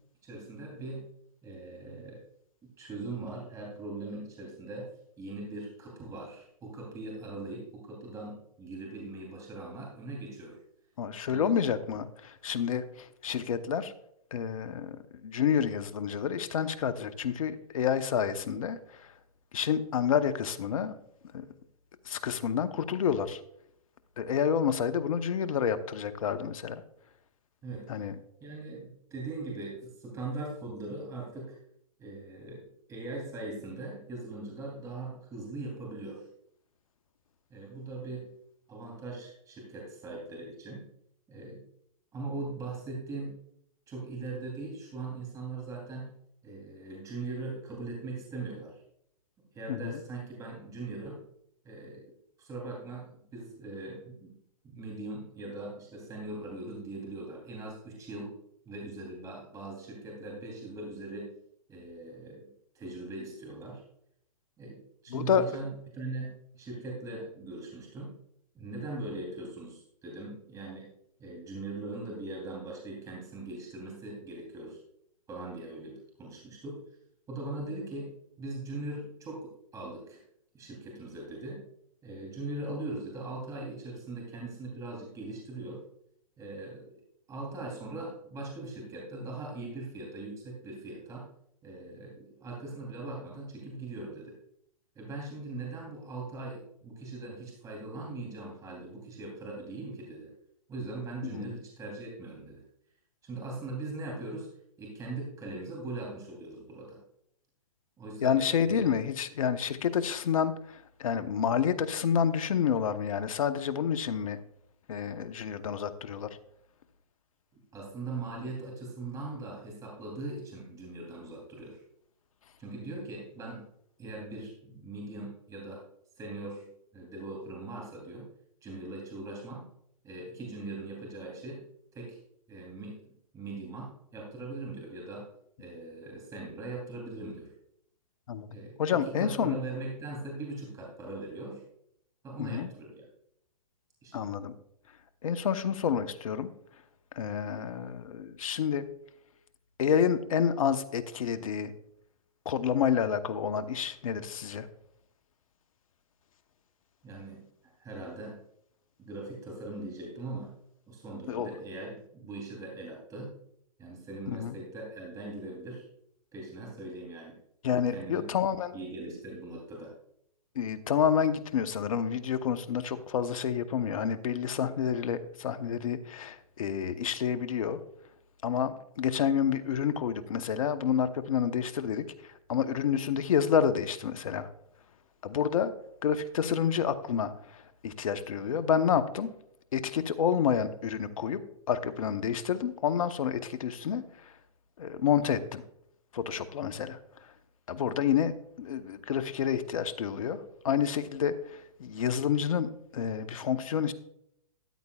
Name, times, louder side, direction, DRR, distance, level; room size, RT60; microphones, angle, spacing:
voice 1, 0.2-1.1 1.4-2.2 2.8-4.9 5.2-10.6 11.3-11.5 27.6-28.0 28.4-31.6 32.0-36.3 37.5-38.3 38.7-40.8 41.3-41.6 42.1-43.3 43.9-46.1 46.4-48.8 49.5-51.2 51.6-52.1 52.4-54.3 54.6-58.3 58.6-61.3 61.7-62.5 62.7-63.8 64.6-68.1 68.5-70.9 71.2-74.8 75.3-76.8 77.3-78.1 78.4-80.2 80.5-81.6 82.0-85.8 86.4-86.9 87.3-91.3 91.6-94.4 94.9-100.3 100.7-102.6 103.2-104.5 104.8-107.0 108.0-108.9 117.7-121.8 122.6-123.6 124.0-125.8 126.2-126.7 126.9-128.3 128.6-129.6 130.0-131.6 131.9-132.2 132.5-135.3 135.6-137.5 138.5-141.6 142.2-143.1 144.0-144.2 157.0-157.4 157.8-158.4 159.0-160.5 160.9-163.3 163.8-165.9 166.3-167.4 167.9-168.2 168.7-169.9, right 2 dB, 15° right, -2 dB, 3.2 m, -40 dB
voice 2, 11.0-13.9 14.3-19.1 19.5-21.0 21.3-21.5 22.0-23.4 24.2-26.8 27.9-28.1 49.7-50.0 65.1-65.4 101.2-101.5 108.2-114.4 114.9-116.3 138.3-138.5 138.8-139.6 142.4-142.7 144.1-144.5 145.2-146.5 147.1-148.8 149.8-151.7 152.4-154.7 161.3-161.5 164.3-164.6 167.6-168.8 170.5-177.8 178.4-184.5 185.2-185.7 186.0-189.3 189.7-191.4 191.7-194.3 194.8-195.6 196.1-197.0 197.7-203.9, left 8 dB, 65° left, 11 dB, 0.9 m, -29 dB
13.5 x 9.6 x 2.4 m, 0.74 s
hypercardioid pair, 130°, 19 cm